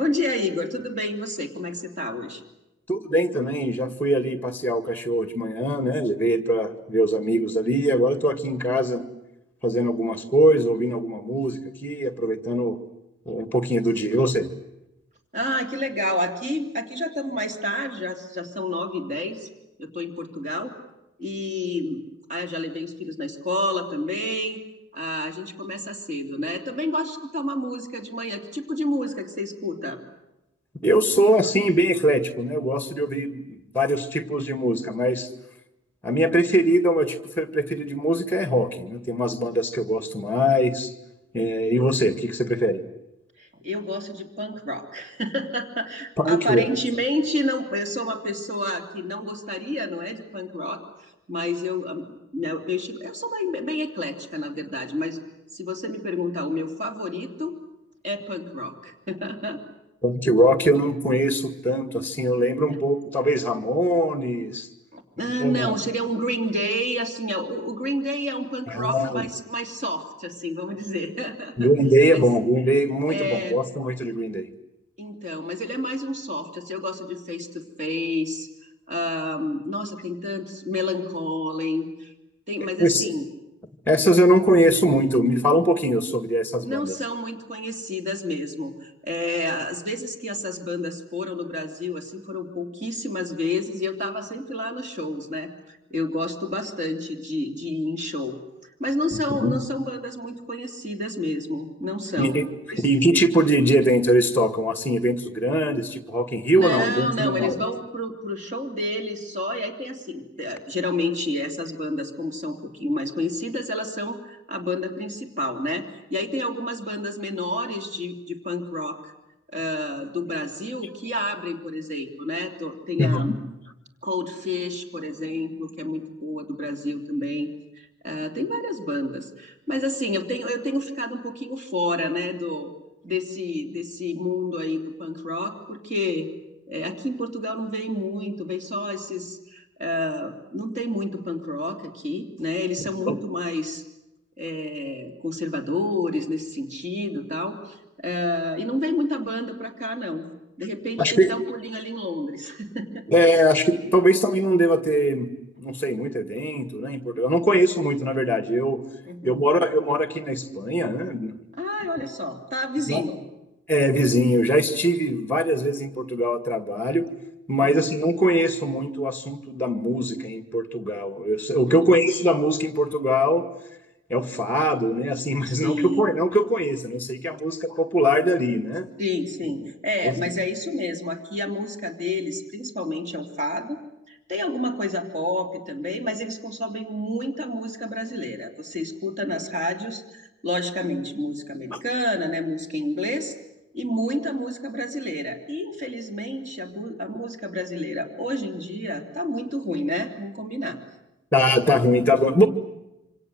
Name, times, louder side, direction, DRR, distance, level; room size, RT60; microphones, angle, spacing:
voice 1, 0.0-2.4 15.3-19.5 19.8-20.7 21.2-22.0 22.3-24.6 24.9-30.0 43.4-50.8 51.3-52.1 52.3-55.2 55.5-57.6 58.0-59.6 64.9-71.7 72.1-72.2 73.1-73.6 75.0-78.5 78.9-82.1 82.5-83.2 86.6-98.4 98.8-102.4 102.7-102.9 106.5-115.8 116.1-119.1 119.5-123.4 124.0-127.5 128.0-132.7 133.0-136.3 136.7-143.8 144.4-150.3 150.6-153.0 159.1-159.4 161.6-163.2 167.6-167.8 171.7-172.0 175.4-176.1 179.0-183.8 184.1-193.3 193.7-200.8, left 1 dB, 35° right, 4 dB, 3.2 m, -29 dB
voice 2, 2.9-9.0 9.6-12.8 13.3-14.5 30.7-35.3 36.0-40.9 41.3-42.8 46.2-46.7 60.0-64.7 65.2-65.8 68.7-69.2 71.6-74.5 82.8-83.1 83.9-86.9 99.3-99.6 102.2-102.5 102.8-107.6 123.0-123.3 143.1-143.2 151.0-151.3 153.1-155.3 155.6-158.8 159.2-161.4 162.9-163.0 163.7-167.1 167.5-173.4 174.1-178.9 180.0-180.2 201.3-202.5, equal, 10° left, 10 dB, 1.9 m, -22 dB
27.5 x 26.0 x 7.9 m, 0.92 s
head